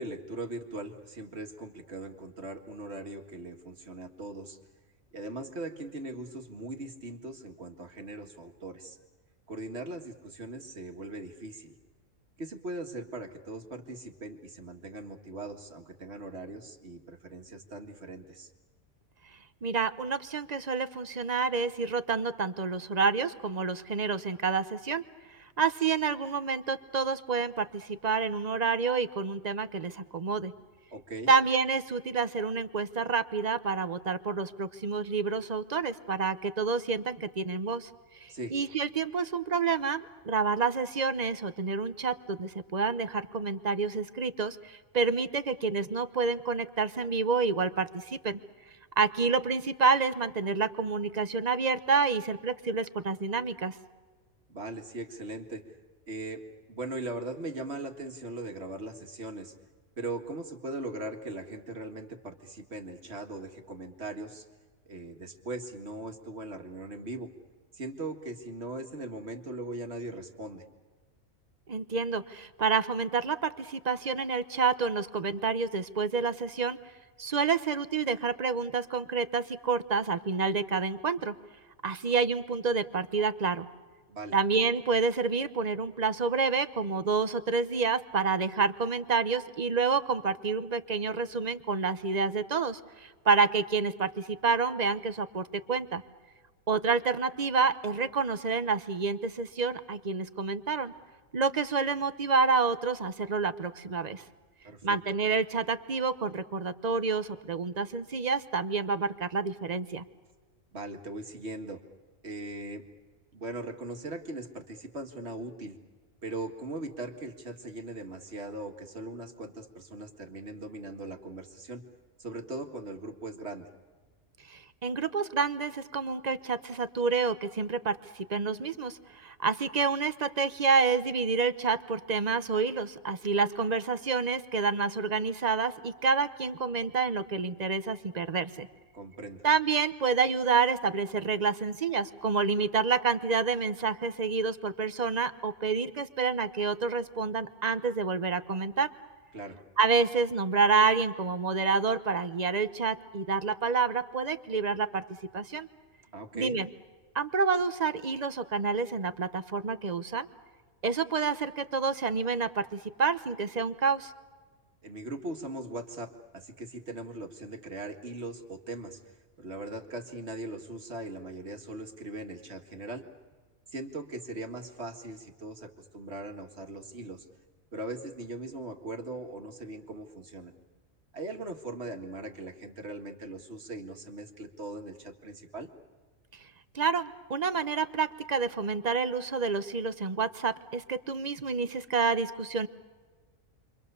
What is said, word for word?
En lectura virtual siempre es complicado encontrar un horario que le funcione a todos, y además cada quien tiene gustos muy distintos en cuanto a géneros o autores. Coordinar las discusiones se vuelve difícil. ¿Qué se puede hacer para que todos participen y se mantengan motivados, aunque tengan horarios y preferencias tan diferentes? Mira, una opción que suele funcionar es ir rotando tanto los horarios como los géneros en cada sesión. Así en algún momento todos pueden participar en un horario y con un tema que les acomode. Ok, También es útil hacer una encuesta rápida para votar por los próximos libros o autores, para que todos sientan que tienen voz. sí. Y si el tiempo es un problema, grabar las sesiones o tener un chat donde se puedan dejar comentarios escritos permite que quienes no pueden conectarse en vivo igual participen. Aquí lo principal es mantener la comunicación abierta y ser flexibles con las dinámicas. Vale, sí, excelente. Eh, bueno, y la verdad me llama la atención lo de grabar las sesiones, pero ¿cómo se puede lograr que la gente realmente participe en el chat o deje comentarios eh, después si no estuvo en la reunión en vivo? Siento que si no es en el momento, luego ya nadie responde. Entiendo. Para fomentar la participación en el chat o en los comentarios después de la sesión, suele ser útil dejar preguntas concretas y cortas al final de cada encuentro. Así hay un punto de partida claro. Vale, También puede servir poner un plazo breve, como dos o tres días, para dejar comentarios y luego compartir un pequeño resumen con las ideas de todos, para que quienes participaron vean que su aporte cuenta. Otra alternativa es reconocer en la siguiente sesión a quienes comentaron, lo que suele motivar a otros a hacerlo la próxima vez. perfecto. Mantener el chat activo con recordatorios o preguntas sencillas también va a marcar la diferencia. Vale, te voy siguiendo. Eh, bueno, reconocer a quienes participan suena útil, pero ¿cómo evitar que el chat se llene demasiado o que solo unas cuantas personas terminen dominando la conversación, sobre todo cuando el grupo es grande? En grupos grandes es común que el chat se sature o que siempre participen los mismos, así que una estrategia es dividir el chat por temas o hilos, así las conversaciones quedan más organizadas y cada quien comenta en lo que le interesa sin perderse. Comprendo. También puede ayudar a establecer reglas sencillas, como limitar la cantidad de mensajes seguidos por persona o pedir que esperen a que otros respondan antes de volver a comentar. Claro. A veces nombrar a alguien como moderador para guiar el chat y dar la palabra puede equilibrar la participación. Ah, ok. Dime, ¿han probado usar hilos o canales en la plataforma que usan? Eso puede hacer que todos se animen a participar sin que sea un caos. En mi grupo usamos WhatsApp, así que sí tenemos la opción de crear hilos o temas, pero la verdad casi nadie los usa y la mayoría solo escribe en el chat general. Siento que sería más fácil si todos se acostumbraran a usar los hilos, pero a veces ni yo mismo me acuerdo o no sé bien cómo funcionan. ¿Hay alguna forma de animar a que la gente realmente los use y no se mezcle todo en el chat principal? Claro, una manera práctica de fomentar el uso de los hilos en WhatsApp es que tú mismo inicies cada discusión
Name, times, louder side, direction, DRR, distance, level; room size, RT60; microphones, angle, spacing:
voice 1, 0.0-4.6 5.1-9.0 9.5-11.8 12.4-18.5 30.9-31.3 38.3-38.5 54.5-55.6 56.1-56.4 56.7-59.5 60.0-64.5 64.9-67.3 67.7-70.6 84.1-84.4 104.6-105.0 110.7-111.8 112.2-112.8 113.3-115.8 116.2-121.8 122.2-123.7 138.9-139.4 149.3-149.6 156.1-156.6 164.8-169.0 169.4-173.0 173.7-177.3 177.7-180.5 181.1-185.7, right 2 dB, 50° right, 4 dB, 2.2 m, -40 dB
voice 2, 19.6-25.0 25.6-30.5 31.3-37.9 38.2-48.4 49.0-53.8 71.7-76.8 77.2-81.3 81.8-83.7 84.3-96.0 96.7-100.9 101.3-104.2 104.8-110.0 124.5-138.7 139.4-148.9 149.8-155.0 155.3-155.7 156.3-156.7 157.1-160.3 160.8-164.1 186.7-192.7, right 5 dB, 35° right, 12 dB, 0.9 m, -28 dB
30.0 x 24.5 x 6.9 m, 1.4 s
omnidirectional pair, 1.4 m